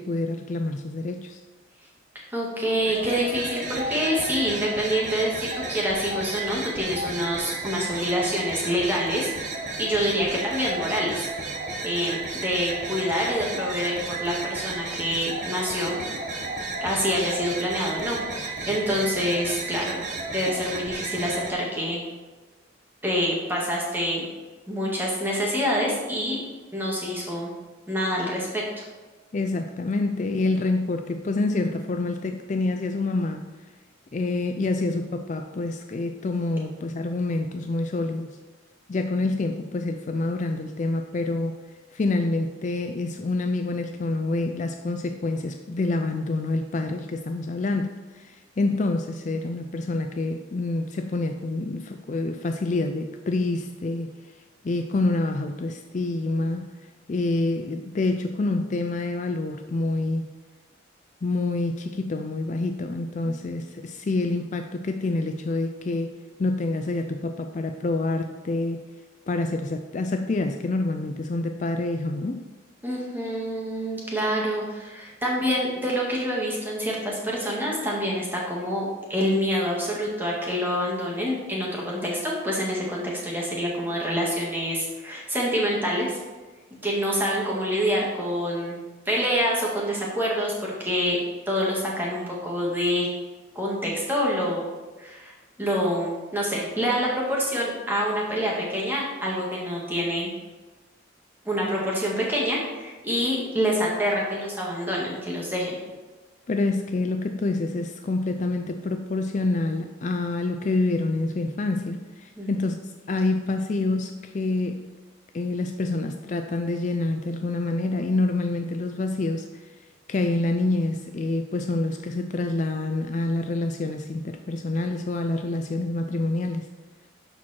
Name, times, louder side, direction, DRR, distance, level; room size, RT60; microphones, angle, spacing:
voice 1, 0.0-1.4 29.3-33.5 34.1-38.3 38.9-41.6 41.9-54.1 54.6-56.7 57.1-60.3 61.2-66.1 66.4-68.8 69.3-72.4 106.5-112.8 113.1-114.9 115.3-119.5 120.1-126.7, left 2 dB, 35° left, 6 dB, 0.4 m, -27 dB
voice 2, 2.3-9.3 9.8-11.2 11.8-16.0 16.8-20.0 20.3-22.0 23.0-24.3 24.7-26.4 26.7-27.5 27.9-28.8 63.3-63.4 72.8-86.2 86.8-88.8 89.1-91.2 91.5-93.1 93.6-94.6 95.0-100.3 101.5-105.8 112.4-112.5, equal, 10° right, -3 dB, 1.9 m, -26 dB
sound 1, 2.8-21.5, right 3 dB, 35° right, 1.0 m, -33 dB
12.0 x 4.6 x 4.3 m, 1.3 s
head